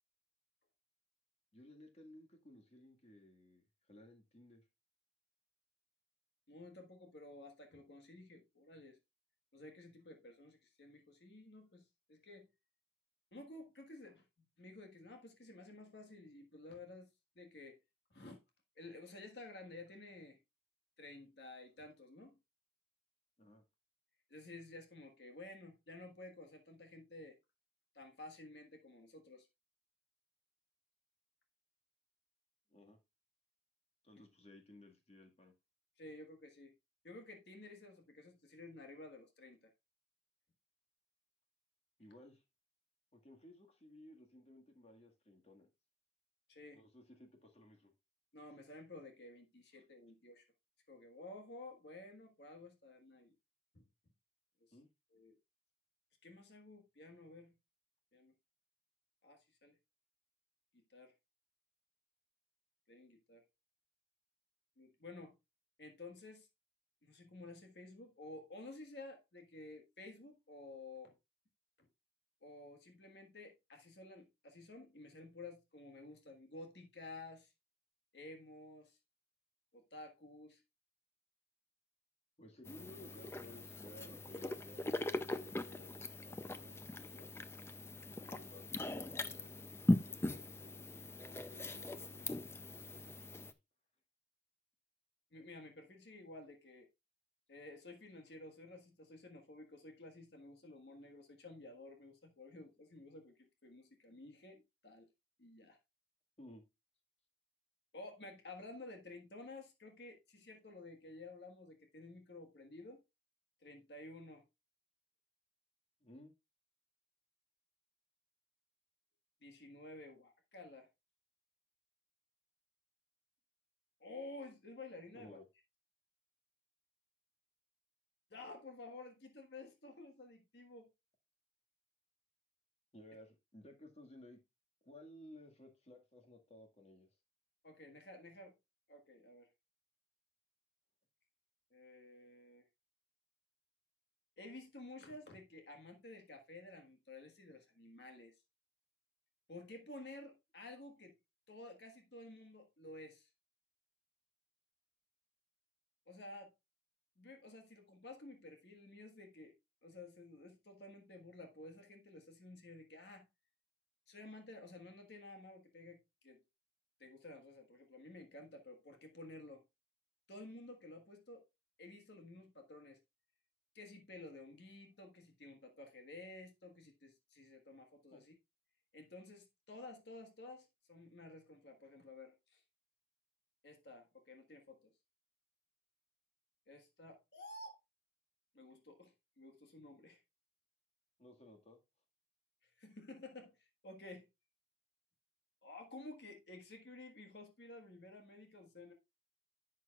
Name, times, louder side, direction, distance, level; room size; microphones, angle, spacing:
voice 1, 1.5-4.6 23.4-23.6 32.7-33.0 34.0-35.5 42.0-42.4 43.1-45.7 46.7-47.9 54.7-54.9 82.4-87.3 88.2-89.6 90.0-90.8 91.3-92.4 106.4-106.6 116.0-116.4 125.1-125.4 132.9-134.4 134.8-137.1 178.1-178.2 191.2-191.8, left 1 dB, 40° left, 1.8 m, -58 dB
voice 2, 6.5-9.0 9.5-12.5 13.3-14.2 14.6-17.1 17.3-17.8 18.1-18.4 18.7-20.4 21.0-22.4 24.3-27.4 27.9-29.5 34.2-34.3 36.0-36.7 37.0-39.7 46.5-46.8 48.3-50.4 50.9-53.3 53.7-53.8 55.1-55.3 56.2-57.6 58.1-58.3 59.2-59.8 60.9-61.1 62.9-63.4 64.8-65.3 65.8-66.5 67.0-71.2 71.8-71.9 72.4-77.5 78.1-79.0 79.7-80.6 95.3-96.9 97.5-105.1 105.4-105.8 107.9-113.0 113.6-114.4 119.4-120.9 124.0-125.4 128.3-130.9 137.6-138.5 138.9-139.5 141.7-142.6 144.4-148.3 149.5-151.1 151.5-153.3 156.1-156.5 157.2-159.5 159.8-163.3 164.1-166.4 167.0-169.6 170.3-171.5 171.8-173.0 173.7-178.3 178.9-182.6 183.6-184.9 186.7-187.8 188.5-190.2 192.6-194.3 195.6-198.9, left 2 dB, 70° left, 1.6 m, -53 dB
sound 1, 82.7-93.5, left 1 dB, 15° left, 0.5 m, -40 dB
11.0 x 7.6 x 2.4 m
head